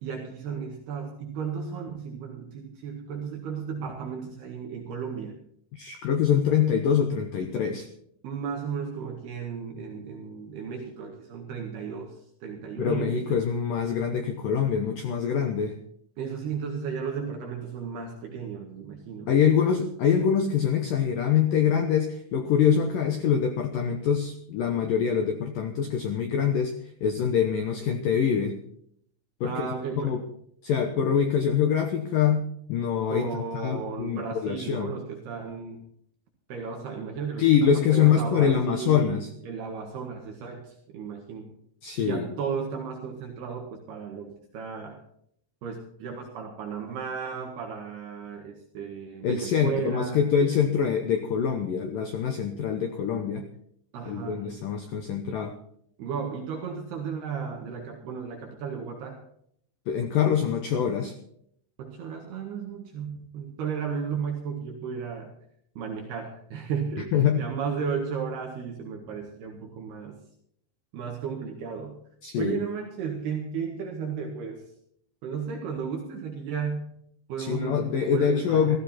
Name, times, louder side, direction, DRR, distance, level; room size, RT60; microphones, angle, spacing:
voice 1, 0.0-5.4 8.2-13.4 16.2-19.3 29.4-30.2 33.1-35.8 36.5-41.5 42.0-45.0 45.6-50.2 53.9-54.5 56.0-59.2 61.8-65.3 65.8-70.2 70.9-72.0 72.4-74.7 75.2-76.9 77.3-78.8, right 6 dB, 65° right, 2 dB, 3.4 m, -34 dB
voice 2, 5.7-7.9 12.8-15.8 19.3-26.7 27.0-28.6 29.4-29.7 30.0-30.2 30.6-33.3 33.5-34.9 37.4-39.3 41.8-42.3 49.2-53.5 54.1-55.6 59.9-61.1 67.1-67.5 72.2-72.6 77.4-78.8, left 7 dB, 80° left, 6 dB, 2.0 m, -24 dB
15.5 x 15.0 x 4.3 m, 0.68 s
omnidirectional pair, 5.5 m